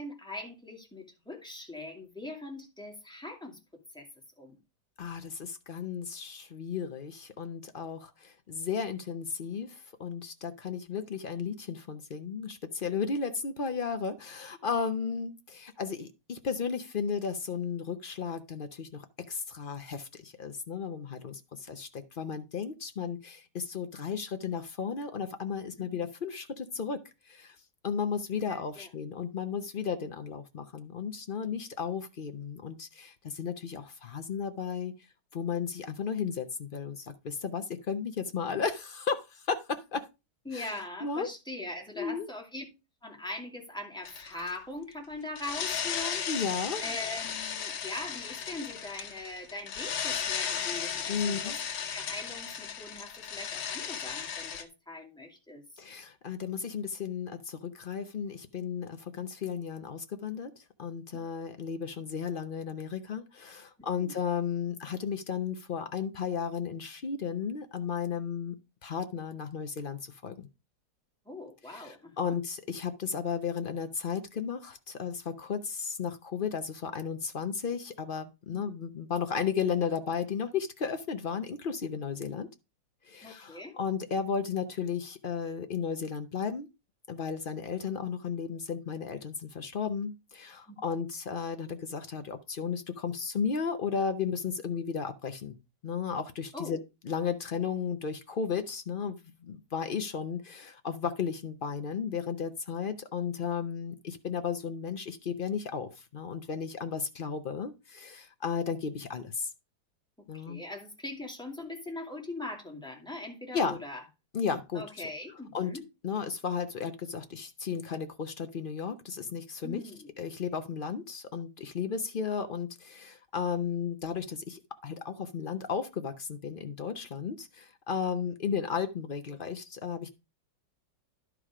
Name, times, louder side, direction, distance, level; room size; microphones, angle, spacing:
voice 1, 0.0-3.6 3.9-4.1 4.4-4.6 25.8-26.0 28.5-28.9 40.5-42.6 43.0-46.5 46.8-51.6 51.9-55.8 64.0-64.1 71.3-72.4 78.5-78.7 83.2-83.8 90.7-90.8 96.5-96.8 110.3-114.0 114.7-115.8 119.6-120.1, left 2 dB, ahead, 2.3 m, -41 dB
voice 2, 5.0-27.6 27.8-34.9 35.3-40.1 40.5-40.7 41.0-41.3 41.9-42.3 46.3-46.8 51.1-51.6 55.8-68.6 68.8-70.5 71.7-82.5 83.0-86.7 87.1-95.6 95.8-96.8 97.0-99.2 99.4-109.5 110.3-110.6 113.5-113.8 114.3-114.8 115.5-115.7 116.0-119.8 120.2-130.1, left 6 dB, 70° left, 0.5 m, -34 dB
sound 1, 44.1-44.5 45.4-54.6, left 7 dB, 90° left, 1.9 m, -35 dB
11.5 x 4.9 x 4.9 m
omnidirectional pair, 2.0 m